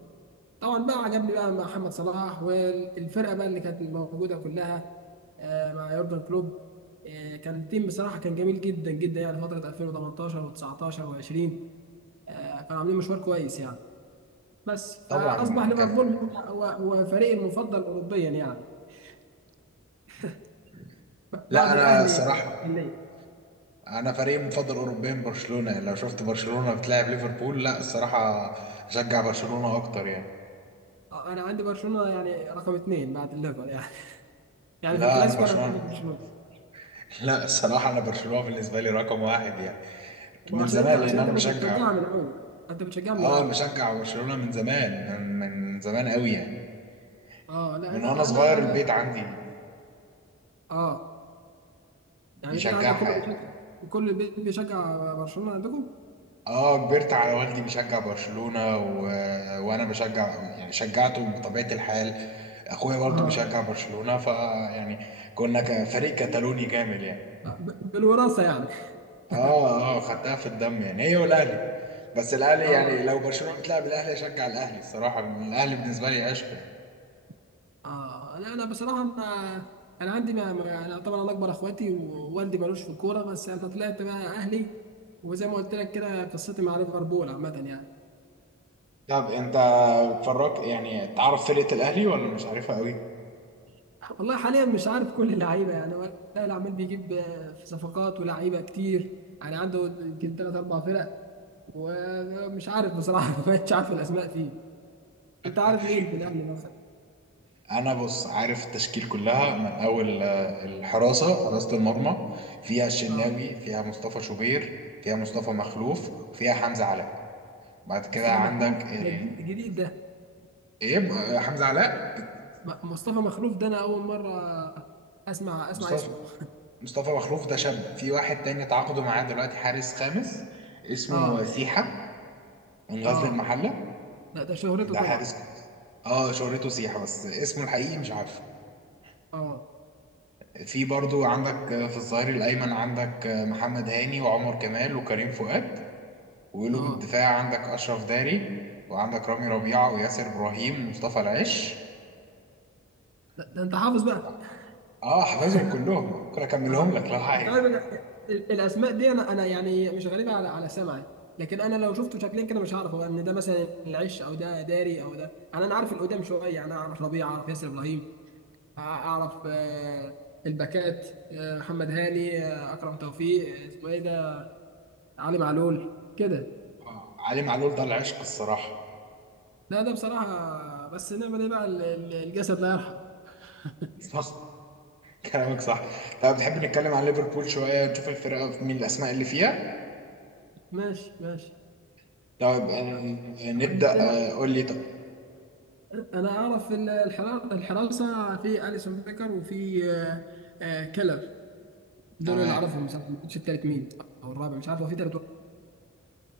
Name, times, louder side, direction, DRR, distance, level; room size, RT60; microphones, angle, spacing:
voice 1, 0.6-4.9 5.4-6.6 7.0-11.6 12.3-13.8 14.7-18.6 18.9-19.1 20.1-20.4 21.3-22.4 22.6-22.9 31.1-34.2 34.8-36.2 40.5-42.4 42.7-43.5 47.5-48.8 50.7-51.0 52.4-53.3 53.8-55.9 63.1-63.4 67.4-68.9 69.3-69.5 72.6-73.0 77.8-79.7 80.0-84.7 85.2-87.9 94.0-99.1 99.4-101.1 101.7-104.5 105.4-106.7 113.1-113.3 118.3-120.0 122.6-124.8 125.3-126.0 131.1-131.4 133.0-133.4 134.3-135.2 139.3-139.6 146.7-147.0 153.4-154.7 155.5-155.6 156.7-157.0 157.3-161.0 161.4-168.1 168.8-170.1 170.4-174.5 175.2-175.9 176.2-176.4 179.7-182.9 183.3-183.9 190.7-191.5 193.5-194.2 195.9-200.2 200.6-201.3 202.2-203.9 204.2-205.2, right 4 dB, 75° right, 12 dB, 0.8 m, -28 dB
voice 2, 15.1-15.6 20.7-20.8 21.5-22.4 23.9-30.2 34.9-35.7 36.7-41.8 43.1-46.5 47.3-47.4 47.9-49.4 52.5-53.2 56.5-67.2 69.3-71.6 72.1-76.6 89.1-93.0 105.9-106.0 107.7-114.7 115.0-116.1 116.3-117.1 117.9-119.2 120.8-122.3 125.8-126.1 126.8-130.4 130.8-131.9 132.9-133.7 134.8-135.3 136.0-138.4 140.5-145.7 146.5-148.4 148.9-151.7 155.0-157.5 176.9-178.7 184.0-184.3 185.2-189.6 192.4-194.8 202.2-202.6, right 2 dB, 25° right, 6 dB, 2.0 m, -26 dB
29.5 x 22.0 x 7.4 m, 2.4 s
head